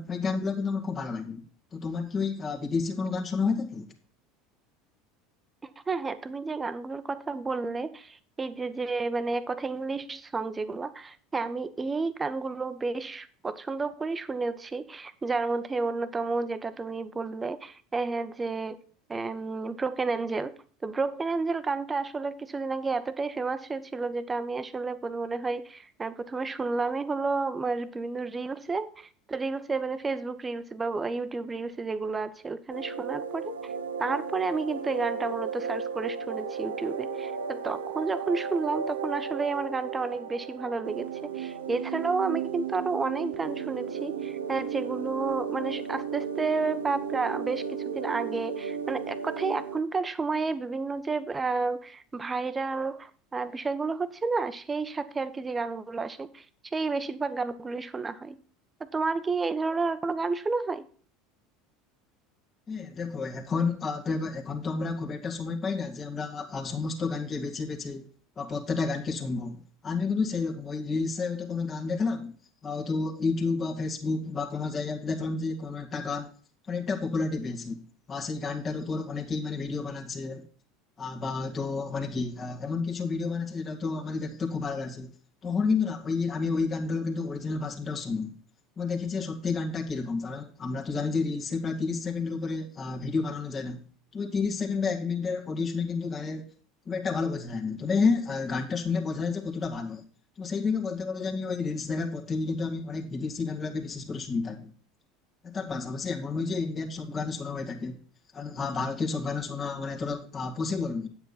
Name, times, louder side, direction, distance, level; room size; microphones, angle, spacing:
voice 1, 0.0-1.5 1.7-3.9 62.7-68.1 68.4-72.3 72.6-76.3 76.7-77.8 78.1-80.5 81.0-85.1 85.4-88.3 88.8-93.8 94.1-96.5 96.9-100.0 100.4-104.7 105.4-108.0 108.3-111.1, left 4 dB, 30° left, 1.9 m, -30 dB
voice 2, 5.6-18.8 19.1-20.5 20.8-33.7 34.0-58.4 58.8-60.9, right 4 dB, 20° right, 1.0 m, -31 dB
sound 1, 32.7-49.8, right 6 dB, 85° right, 0.8 m, -34 dB
9.5 x 7.9 x 4.0 m
hypercardioid pair, 80°, 0 cm